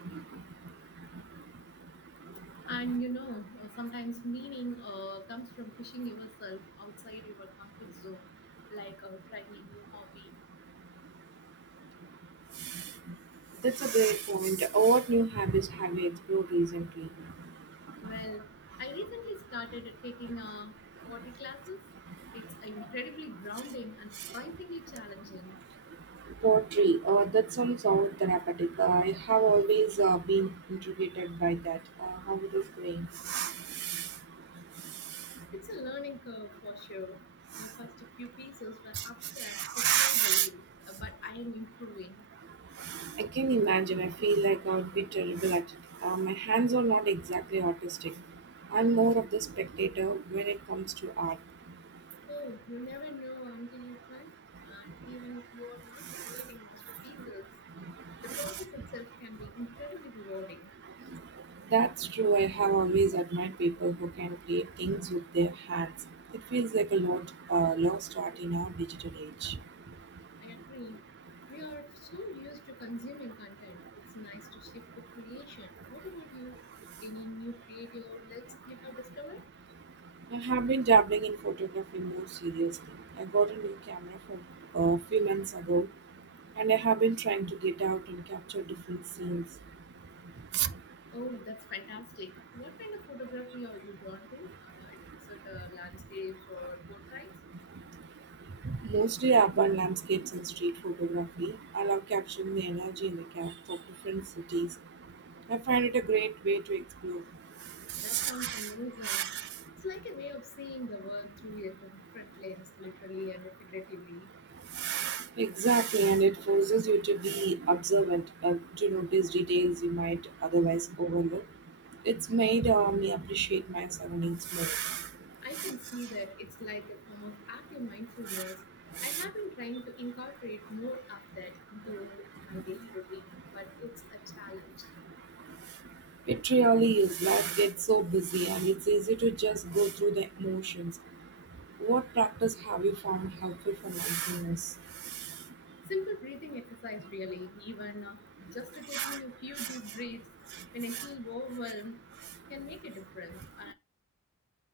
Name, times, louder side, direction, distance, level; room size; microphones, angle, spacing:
voice 1, 2.7-8.2 8.7-10.3 18.0-18.5 18.8-20.7 21.0-21.8 22.3-25.6 35.5-37.2 37.6-37.9 38.2-42.2 52.3-54.3 54.7-56.8 57.0-57.5 58.2-60.7 70.4-71.0 71.5-73.8 74.1-74.7 75.2-76.6 77.0-79.4 91.1-95.0 95.3-97.3 108.0-109.3 109.8-114.3 125.4-128.6 129.0-133.3 133.5-134.7 145.9-148.2 148.5-150.2 150.7-152.0 152.5-153.7, left 1 dB, 50° left, 1.2 m, -42 dB
voice 2, 13.6-17.1 26.4-33.5 33.9-34.0 39.6-40.5 43.2-45.6 46.0-47.7 48.7-51.3 58.3-58.4 61.7-61.9 62.2-65.9 66.5-67.2 67.5-68.7 69.2-69.5 80.3-82.7 83.2-84.0 84.3-84.4 84.7-85.9 86.6-88.6 88.9-89.4 90.5-90.7 98.6-103.5 104.1-104.2 104.5-104.7 105.5-107.2 108.1-108.6 109.0-109.3 114.8-120.2 120.5-121.4 122.1-125.0 129.0-129.1 132.5-132.6 136.3-140.9 141.8-144.6 148.9-149.2, right 4 dB, 50° right, 0.6 m, -28 dB
9.3 x 3.7 x 2.7 m
head